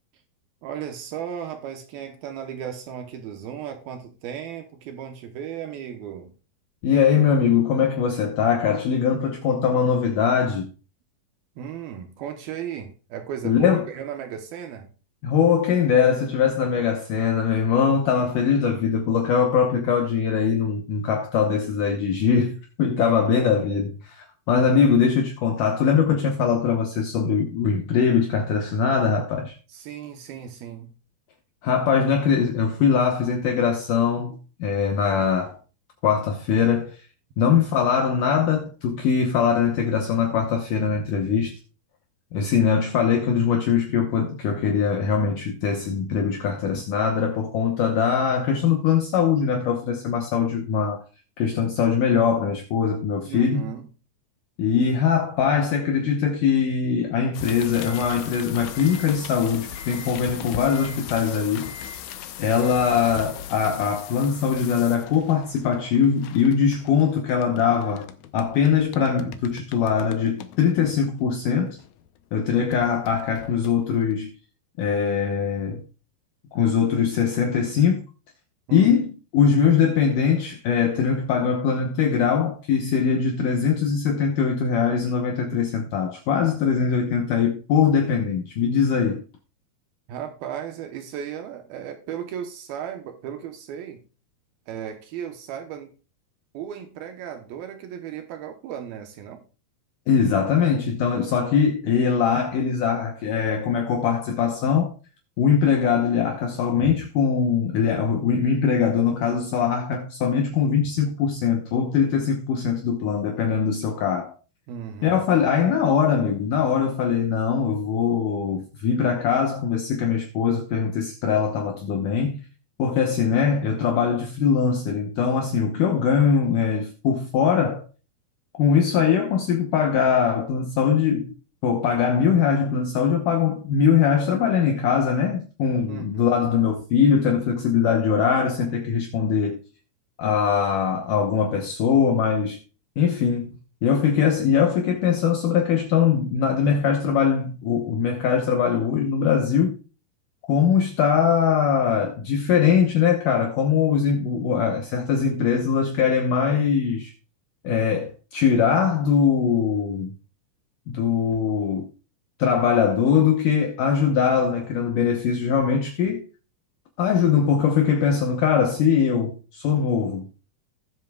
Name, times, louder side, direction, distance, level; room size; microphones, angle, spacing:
voice 1, 0.6-6.3 11.6-14.9 16.6-16.7 22.9-23.6 29.7-30.9 53.3-53.9 78.7-78.9 90.1-94.0 94.7-95.9 96.5-99.4 114.7-115.2 135.9-136.3, right 9 dB, 75° right, 2.7 m, -35 dB
voice 2, 6.8-10.7 13.4-13.8 15.2-29.6 31.6-35.6 36.0-37.1 37.4-41.6 42.3-51.0 51.4-53.7 54.6-61.7 62.4-71.8 72.3-74.3 74.8-75.8 76.5-78.0 78.7-89.2 100.1-104.9 105.4-114.3 115.0-122.4 122.8-127.8 128.6-131.3 131.6-139.6 140.2-142.6 143.0-149.8 150.5-157.1 157.6-160.1 160.9-161.9 162.4-166.3 167.0-170.3, left 7 dB, 70° left, 2.2 m, -21 dB
sound 1, 57.3-72.2 72.7-74.1, left 10 dB, 85° left, 1.7 m, -39 dB
18.5 x 7.5 x 2.3 m
omnidirectional pair, 4.4 m